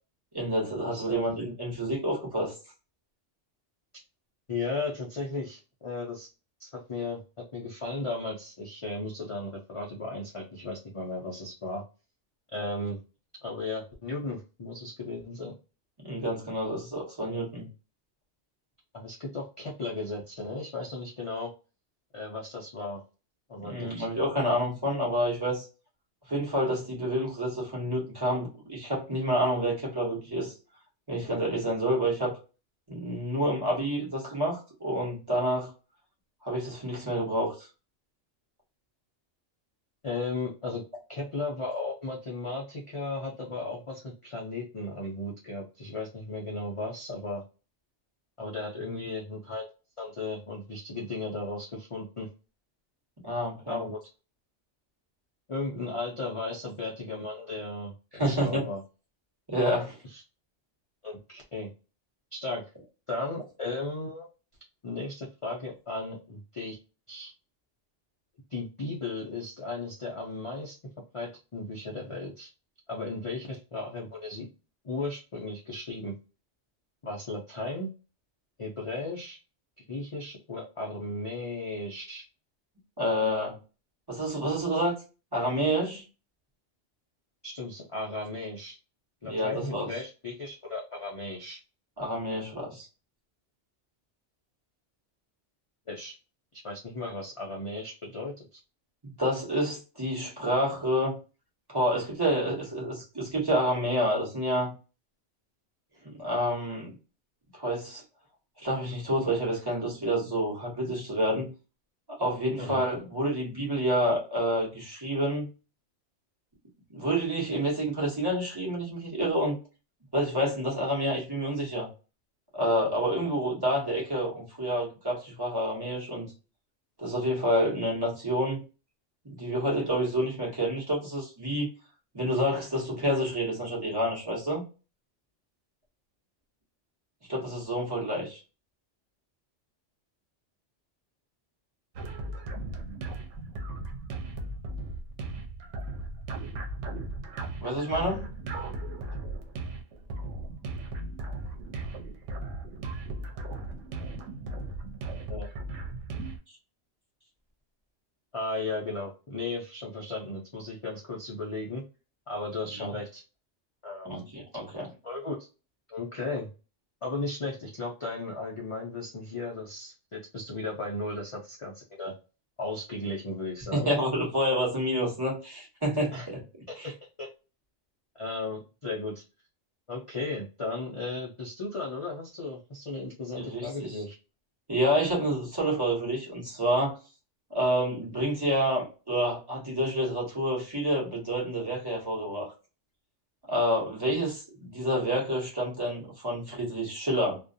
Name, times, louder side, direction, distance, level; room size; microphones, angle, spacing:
voice 1, 0.3-2.5 16.0-17.7 23.6-25.6 26.3-30.5 31.1-32.3 32.9-35.7 36.4-37.7 48.8-49.0 53.2-53.8 58.2-58.7 59.5-60.0 83.0-83.6 84.1-85.0 85.3-86.0 89.2-89.9 92.0-92.9 99.0-101.2 101.7-104.7 106.0-107.0 107.5-108.0 108.6-111.5 112.2-115.5 116.9-119.6 120.1-121.9 122.5-126.3 127.0-128.6 129.3-131.7 132.1-134.6 137.3-138.4 147.6-148.3 162.8-162.9 164.1-164.9 173.7-176.4 176.8-176.9 183.4-184.0 184.7-187.0 187.5-192.5 193.5-197.4, equal, 20° right, 0.9 m, -28 dB
voice 2, 0.8-1.4 4.5-6.3 6.6-7.2 7.5-11.8 12.5-13.0 13.4-15.5 18.9-21.5 22.1-23.0 23.5-24.1 40.0-40.8 41.1-47.4 48.4-49.7 50.0-52.3 53.7-54.0 55.5-58.8 60.1-60.2 61.0-61.7 62.3-62.6 63.1-64.3 64.8-66.8 67.1-67.3 68.5-70.8 71.1-72.5 72.9-74.5 74.8-76.1 77.0-77.9 78.6-79.4 79.8-82.2 87.4-88.8 89.2-91.6 95.9-96.2 96.5-98.6 112.6-112.8 155.3-155.5 158.3-161.8 162.3-163.2 163.8-164.2 165.0-165.4 165.9-166.5 167.0-172.1 172.6-173.9 176.1-176.3 176.7-177.3 178.2-179.2 179.9-184.2, left 2 dB, 45° left, 0.4 m, -35 dB
sound 1, 142.0-156.4, right 2 dB, 90° right, 0.9 m, -37 dB
2.4 x 2.2 x 2.5 m
omnidirectional pair, 1.2 m